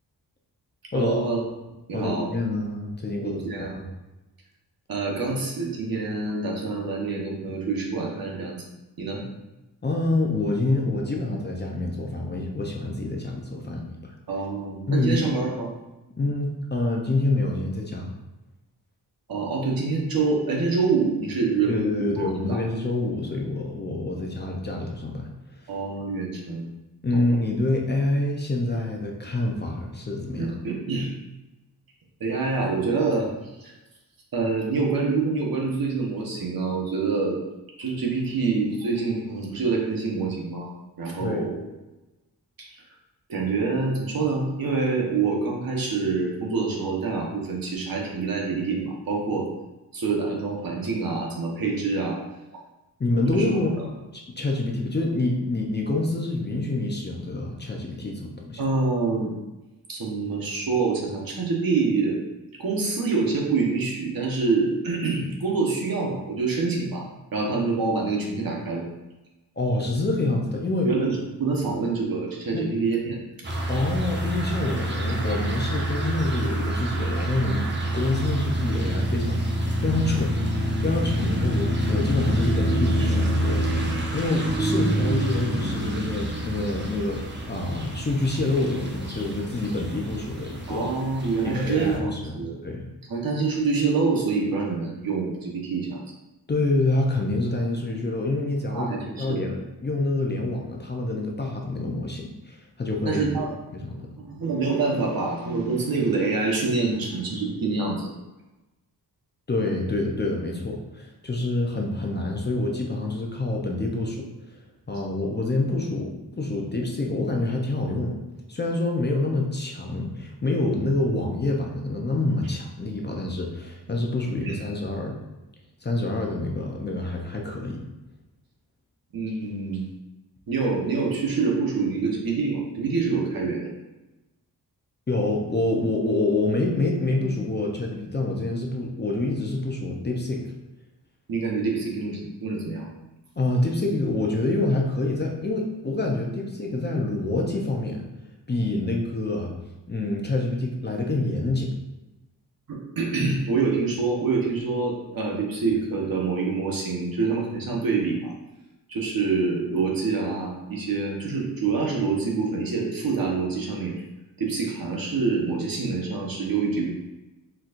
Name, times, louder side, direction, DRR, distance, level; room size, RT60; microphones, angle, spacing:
voice 1, 0.9-1.4 1.9-2.3 3.2-3.7 4.9-8.6 9.0-9.2 14.3-15.7 19.3-22.6 25.7-26.7 27.1-27.2 30.4-31.1 32.2-33.3 33.6-33.7 34.3-37.4 37.8-40.7 41.0-41.6 42.6-42.7 43.3-49.5 49.9-52.2 53.3-53.5 58.6-59.3 59.9-62.2 62.6-67.0 67.3-68.8 70.8-73.2 83.0-83.1 90.7-92.6 93.1-96.0 98.7-99.4 103.0-103.5 104.3-108.1 124.4-124.5 129.1-129.9 130.5-133.7 141.3-142.9 152.7-158.3 158.9-163.9 164.4-166.9, right 4 dB, 60° right, -1 dB, 1.2 m, -26 dB
voice 2, 1.9-3.7 9.8-13.8 14.9-15.2 16.2-18.1 21.6-25.3 27.0-30.6 41.2-41.5 53.0-53.8 54.4-58.6 69.6-70.9 72.5-72.7 73.7-77.7 77.9-80.4 80.6-90.9 91.4-92.8 96.5-98.9 99.2-99.6 99.8-103.2 103.7-104.0 109.5-114.3 114.9-118.2 118.5-125.2 125.8-127.8 135.1-140.4 143.4-148.0 148.5-149.5 149.9-151.7, left 2 dB, 25° left, 0 dB, 0.7 m, -27 dB
sound 1, 73.4-92.0, right 1 dB, 25° right, 0.9 m, -27 dB
4.5 x 4.1 x 2.5 m, 1.0 s
wide cardioid pair, 95°, 40 cm